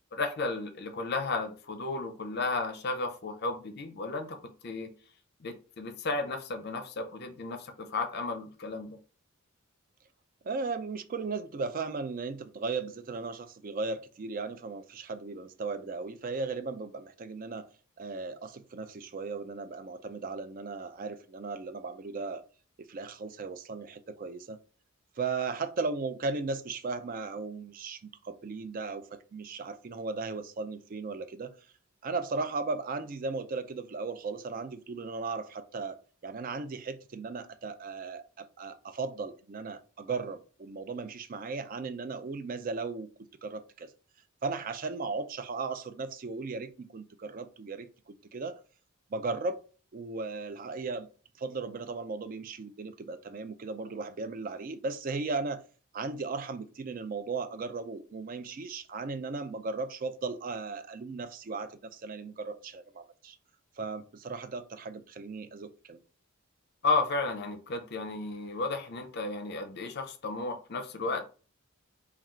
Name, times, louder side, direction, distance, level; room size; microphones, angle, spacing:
voice 1, 0.1-4.4 4.6-4.9 5.4-8.9 66.8-71.2, left 3 dB, 50° left, 0.5 m, -33 dB
voice 2, 10.4-17.7 18.0-22.4 22.8-24.6 25.2-31.5 32.0-43.1 43.4-43.9 44.4-48.6 49.1-49.6 49.9-51.1 51.4-55.6 55.9-63.4 63.8-66.0, right 4 dB, 40° right, 0.4 m, -36 dB
4.3 x 2.3 x 3.6 m
head